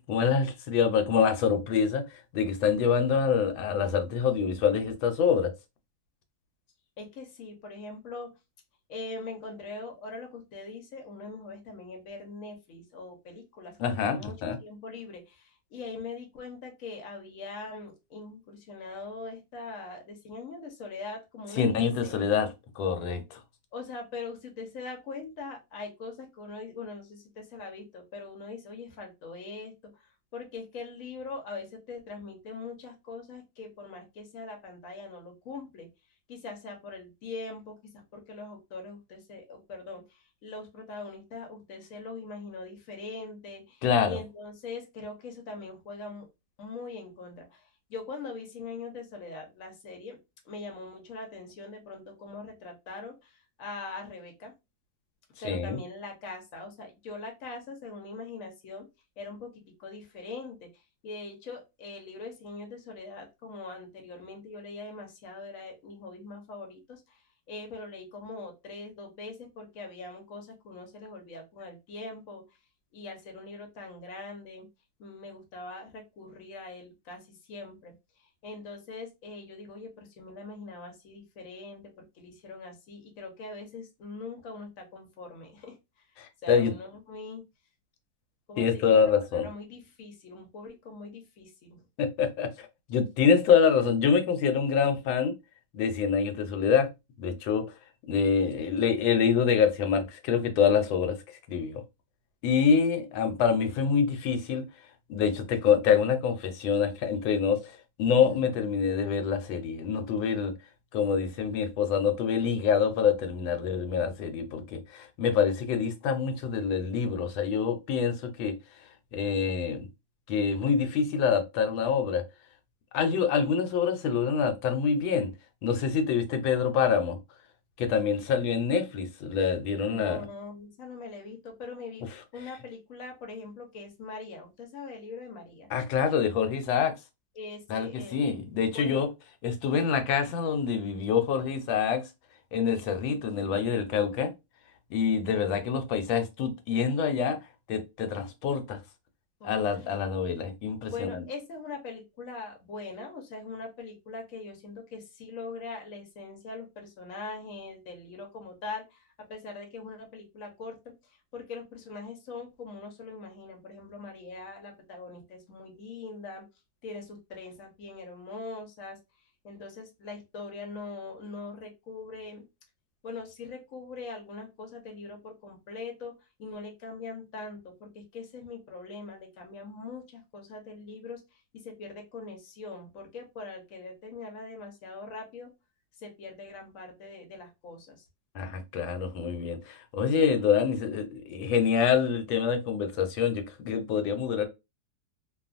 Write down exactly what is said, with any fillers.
¿Cómo la- sería para- como la sorpresa de que están llevando al- a las artes audiovisuales estas obras? Es que sí, por ejemplo, eh, me encontré ahora lo que usted dice, uno de mis hobbies también es ver Netflix o películas cuando Ajá, tengo mucho ajá. tiempo libre. Y ahí me di cuenta que había mm, incursionado esta de Cien años de soledad como una Cien años de miniserie. soledad, correcto. O sea, pero si usted se da cuenta, hay cosas que uno, di- bueno, no sé si usted se la ha visto, pero uno dice, oye, faltó esto, porque es que el libro a veces te transmite muchas cosas que por más que sea la pantalla no lo cumple. Quizás sea por el tiempo, quizás porque los autores, usted se, oh, perdón, los protagonistas, usted se los imaginó diferente, y Claro. entonces creo que eso también juega mu- muy en contra. Yo cuando vi Cien años de soledad, la serie, me llamó mucho la atención de pronto cómo retrataron a, a Rebeca, pero Sí, también la casa, o sea, yo la casa, según mi imaginación, era un poquitico diferente. Y de hecho, el libro de Cien años de soledad, como anteriormente yo leía demasiado, era de mis hobbies más favoritos, eh, me lo leí como tres, dos veces porque habían cosas que uno se les olvida con el tiempo y al ser un libro tan grande, me gustaba recurrir a él casi siempre. Entonces, eh, yo digo, oye, pero si yo me la imaginaba así diferente, ¿por qué le hicieron así? Y creo que a veces nunca uno está conforme. O claro, sea, yo- uno es muy, ¿cómo tienes se dice toda la esta palabra? razón. Muy difícil, un público muy difícil. Yo, tienes toda la razón. Yo me considero un gran fan de Cien años de soledad. De hecho, eh, le- he leído de García Márquez, creo que todas las obras que escribió. Y ah, para mí fue muy difícil. De hecho, te, co- te hago una confesión acá entre nos. No me terminé de ver la serie. No tuve el, como dice mi esposa, no tuve el hígado para terminar de verme la serie porque me parece que dista mucho del, del libro. O sea, yo pienso que, eh, que es muy difícil adaptar una obra. Hay u- algunas obras se logran adaptar muy bien. No sé si te viste Pedro Páramo, que también salió en Netflix. Le dieron la... No, esa no me la he visto, pero me vi Uf. una película, por ejemplo, que es María. ¿Usted sabe el libro de María? Ah, claro, de Jorge Isaacs. Claro que Ese, eh, sí. De hecho, por yo ejemplo, estuve en la casa donde vivió Jorge Isaacs, en el Cerrito, en el Valle del Cauca, y de verdad que los paisajes, tú yendo allá, te, te transportas a la, a la novela. bueno, Impresionante. esa es una película buena, o sea, es una película que yo siento que sí logra la esencia de los personajes, del libro como tal, a pesar de que es una película corta, porque los personajes son como uno se lo imagina. Por ejemplo, María, la protagonista, es muy linda, tiene sus trenzas bien hermosas, entonces la historia no, no recubre, bueno, sí recubre algunas cosas del libro por completo y no le cambian tanto, porque es que ese es mi problema, le cambian muchas cosas del libro y se pierde conexión, porque por al querer terminarla demasiado rápido, se pierde gran parte de, de las cosas. Ah, claro, muy bien. Oye, Doranis, eh, eh, genial el tema de conversación. Yo creo que podríamos durar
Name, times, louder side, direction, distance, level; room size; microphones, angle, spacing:
voice 1, 0.1-5.5 13.8-14.6 21.6-22.5 22.8-23.4 43.8-44.2 55.4-55.8 86.2-86.7 88.6-89.5 92.0-95.3 95.7-96.9 97.2-97.6 98.1-101.2 101.5-101.8 102.4-104.6 105.1-110.5 110.9-118.5 119.1-119.9 120.3-122.2 122.9-125.3 125.6-127.2 127.8-130.2 135.7-136.9 137.7-139.1 139.4-142.0 142.5-144.3 144.9-147.4 147.7-148.8 149.4-151.2 188.3-194.5, left 6 dB, 85° left, 1.3 m, -26 dB
voice 2, 7.0-8.3 8.9-22.4 23.7-35.9 36.3-46.3 46.6-50.2 50.4-54.5 55.4-58.8 59.2-72.4 72.9-74.7 75.0-86.0 86.4-87.4 88.5-91.8 108.2-108.6 129.9-132.0 132.3-135.7 137.4-138.4 138.7-139.0 149.4-149.9 150.9-166.4 166.8-169.0 169.4-172.4 173.0-176.1 176.4-185.5 186.0-188.1, left 3 dB, 55° left, 1.0 m, -42 dB
2.9 x 2.4 x 2.4 m
omnidirectional pair, 2.1 m